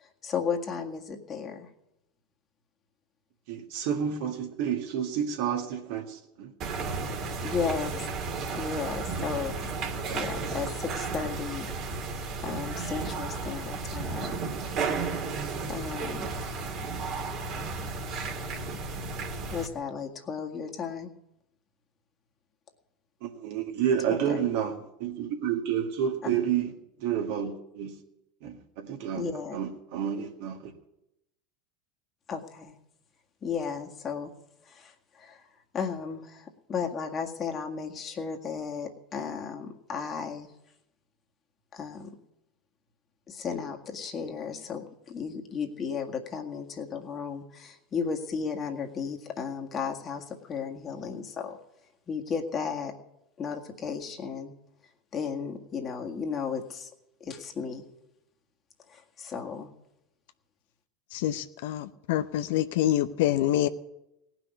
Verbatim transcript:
So what time is it there? Okay, seven forty-three, so six hours difference. Yes. Yeah. So yeah, that's six thirty um, Central Standard Time. Um, what's that, like twelve your time? Mm, yeah, I don't twelve thirty. know. It will be like uh, twelve Uh, thirty, thereabout. Yes. Yeah, I think I'm, yeah. I'm, I'm on it now. Okay. Yeah. So, um, but like I said, I'll make sure that um I um send out the shares so you you'd be able to come into the room. You would see it underneath um God's House of Prayer and Healing. So if you get that notification, then you know you know it's it's me. So Sis, uh, purposely, can you pin me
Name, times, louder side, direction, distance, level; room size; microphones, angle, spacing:
voice 1, 0.0-1.7 7.4-8.1 8.6-9.8 10.1-11.7 12.4-14.4 15.7-16.4 19.5-21.1 24.1-24.4 29.2-29.6 32.3-32.8 33.4-34.3 34.6-35.5 35.7-40.5 41.7-42.1 43.3-51.6 52.1-52.9 53.4-54.5 55.1-56.9 57.2-57.9 58.9-59.7, left 6 dB, 35° left, 1.9 m, -34 dB
voice 2, 3.5-6.5 6.9-7.1 23.2-24.7 25.0-26.7 27.0-27.9 28.4-29.2 29.5-30.7, right 8 dB, 65° right, 1.9 m, -30 dB
sound 1, 6.6-19.7, right 4 dB, 50° right, 2.1 m, -33 dB
voice 3, 61.1-63.7, left 13 dB, 70° left, 0.7 m, -26 dB
18.0 x 6.1 x 9.6 m
hypercardioid pair, 85°, 0 cm